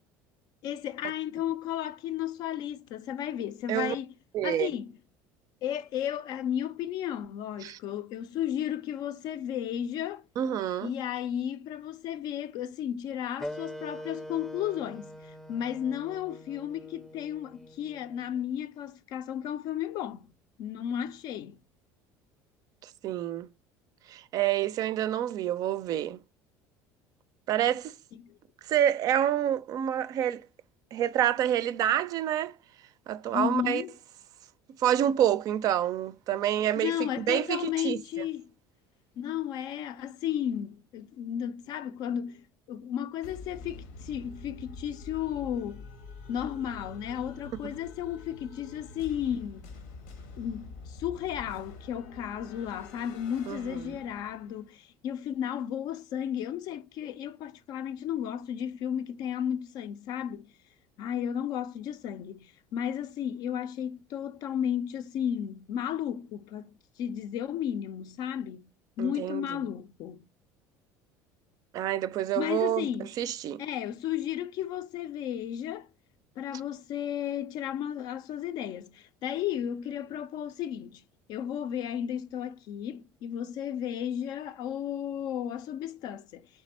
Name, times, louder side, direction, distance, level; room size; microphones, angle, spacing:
voice 1, 0.6-4.1 4.4-4.9 5.6-10.2 10.8-20.3 20.6-21.6 28.2-28.4 33.3-33.9 36.8-38.5 39.2-45.9 46.3-49.6 50.4-60.5 61.0-68.7 69.0-70.2 72.4-73.1 73.6-75.9 76.4-81.0 81.3-86.5, left 10 dB, 60° left, 0.4 m, -34 dB
voice 2, 4.3-4.7 7.6-7.8 10.4-10.9 22.8-23.5 24.1-26.2 27.5-28.0 28.6-30.5 30.9-32.6 33.1-33.8 34.8-38.0 47.6-47.7 53.5-54.0 69.0-69.6 71.7-73.6, right 11 dB, 50° right, 0.4 m, -28 dB
sound 1, 13.4-18.5, equal, 5° left, 0.6 m, -44 dB
sound 2, 43.2-54.6, left 3 dB, 85° left, 0.8 m, -46 dB
3.5 x 3.3 x 4.1 m
supercardioid pair, 110°, 8 cm